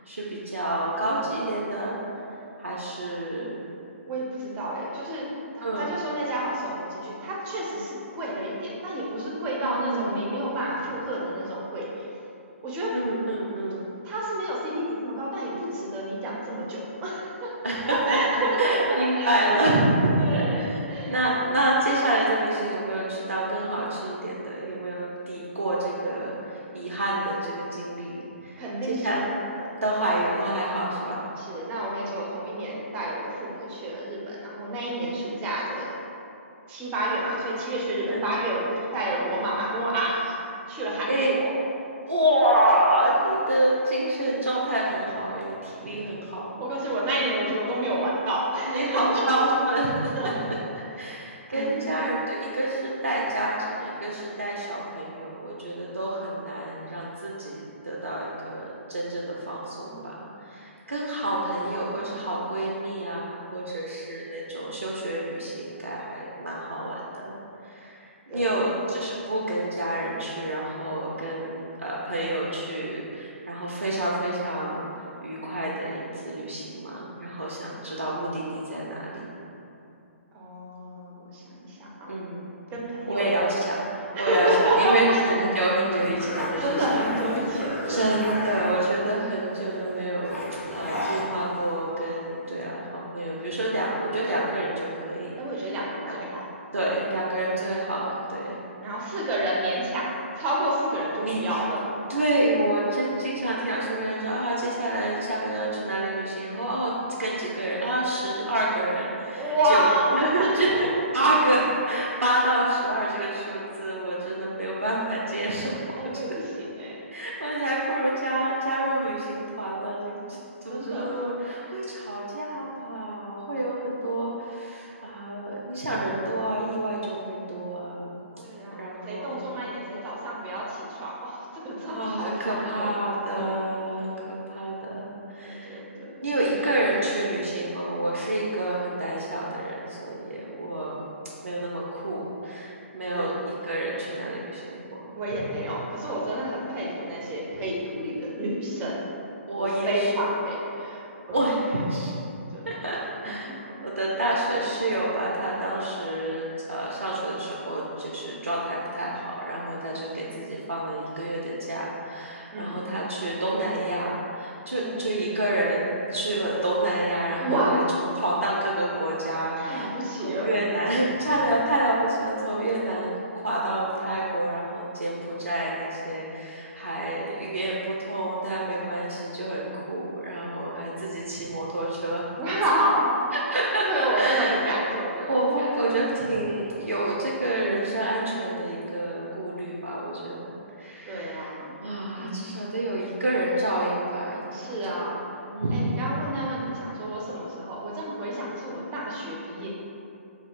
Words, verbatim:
是比较高级一点的？还是我也不知道哎，就是他他就嗯。说那家好吃我们就进去，它确实是贵了一点，但也不是贵到那种你嗯。没有办法负荷的那种贵。我觉得嗯嗯嗯。它是没有 CP 值这么高，但也不值得你讲这么久。明白了。对。那那接下来这个是有没有吃到更好吃一点的？有没有抵过这个遗憾的这个经历？肯定接下来是有的。都还有，都还好是吧？是，那我跟你说，我同一年带我父母去了日本，然后那一年暑假的七八月嘛，所以七月去日本，八嗯。月我带了我妈妈跟我阿姨去了韩诶，国。哇，你的精神状态很好诶，你体力很好。我告诉你我那一年我觉得我都没有玩到。你好亢奋。跟家人对，一个是带家长，一个是带小朋友，我觉得都很难让自己得到一个真正的放松吧。跟好朋友或是好闺蜜啊，或者是那种休学旅行应该还蛮好玩的。你对。有就是不跟家人去，然后跟，呃，朋友去，然后非常非常愉快的一次旅行吗？然后想知道目的地在哪里？哦，我想一想啊，嗯。跟朋我也要友的。想，我也要想，因为很久很久以前的事真的很情。久以前的事真情。的，我觉得很久都没有，呃，计划过跟对啊，好朋友，比如说两我觉得两个人就可以。哎，我也觉得两个人最好。对，两个人最好，对。然后四个人勉强，超过四个人就不你要了。对，我经经常听到身边人说：“啊，接下来下个月要去哪里旅行？”然后，哦，跟几个人？啊，十二个人，九哇。就八个，八到十二这个数字我真的没有办法接受，我觉得我也不行哎。我还不如加加入旅行团呢，这个组组真的。织那么会吵架吧，会有很多，啊，你想人多啊，意外就会多啊。对啊，然谁动作后慢一点，谁早上不要起床，哦，这个真的啊，好很可烦哦。怕的，很可怕的。对对对。你有一个人去旅行吗？我是一个很胆小的人，所以我没有那么酷，没有一个人去哪里旅行过。我也没有，可是我真的很佩服那些可以独立的女生，我我也非常是。佩服。我也是。真的。我的大学室友吧，她当时，呃，上学的时候就是状态不太好，然后她就给自己放了一个月的假，然后嗯。她去东南亚，就就一个人去了东南亚，然后哇。还闯闯荡各个国家，太了不起了。从越南太了太了不起了，从越南跨到泰国，然后柬埔寨那些，还语言不通，但没关系，就很酷，然后还自己骑摩托车。哇。这个我真的不敢，这我真的不敢。我我觉得挺有这个人身安全的一个顾虑吧，我觉得。对啊。啊，至少得有一个人照应吧，应该，是啊。诶，你嗯。刚刚问那问题，想说我什么时候，我这样回想是我大学毕业。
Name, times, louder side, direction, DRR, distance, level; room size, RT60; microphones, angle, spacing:
voice 1, 0.1-2.0 2.6-3.6 5.6-5.9 9.6-10.3 12.9-13.9 17.6-18.2 18.6-20.7 21.1-28.6 28.9-29.2 29.8-31.3 38.1-38.3 41.1-41.3 42.1-46.6 48.7-50.3 50.8-67.3 67.6-79.3 82.1-82.4 83.1-87.0 87.5-87.6 87.9-90.4 90.7-95.3 95.6-95.7 96.0-96.2 96.7-98.6 99.0-99.1 101.2-101.8 102.1-106.9 107.2-110.9 111.1-115.9 117.1-128.1 128.8-129.5 131.9-135.8 136.2-141.1 141.4-144.7 145.0-145.1 149.5-150.3 151.3-152.2 152.7-153.5 153.8-156.4 156.7-167.8 168.2-169.9 170.2-182.2 183.3-184.7 185.3-190.4 190.8-191.5 191.8-195.0 195.5-196.2, right 1 dB, 80° right, -5 dB, 0.4 m, -28 dB
voice 2, 4.1-5.3 5.5-12.1 12.6-13.0 14.0-17.5 17.8-19.4 20.2-21.1 28.6-29.2 29.6-29.7 31.4-35.9 36.7-40.4 40.7-41.5 46.6-49.2 50.2-50.4 51.0-51.2 51.6-51.9 68.3-68.6 80.3-82.2 82.7-83.3 84.1-85.2 86.2-88.1 95.4-96.4 98.8-100.0 100.4-101.9 109.4-111.0 111.9-112.0 116.0-117.0 120.7-121.2 128.4-133.6 135.4-136.2 143.1-143.3 145.2-149.1 149.6-151.0 152.5-152.9 153.3-153.4 162.5-162.8 164.7-165.0 167.4-167.8 169.6-170.6 182.4-183.1 183.8-185.7 191.1-191.7 192.2-192.4 194.5-195.2 195.7-199.7, right 1 dB, 20° right, -4 dB, 0.5 m, -29 dB
sound 1, 86.0-89.2 89.5-91.9 92.2-92.5, left 1 dB, 85° left, 0.6 m, -34 dB
2.7 x 2.3 x 3.4 m, 2.7 s
figure-of-eight pair, 130°, 7 cm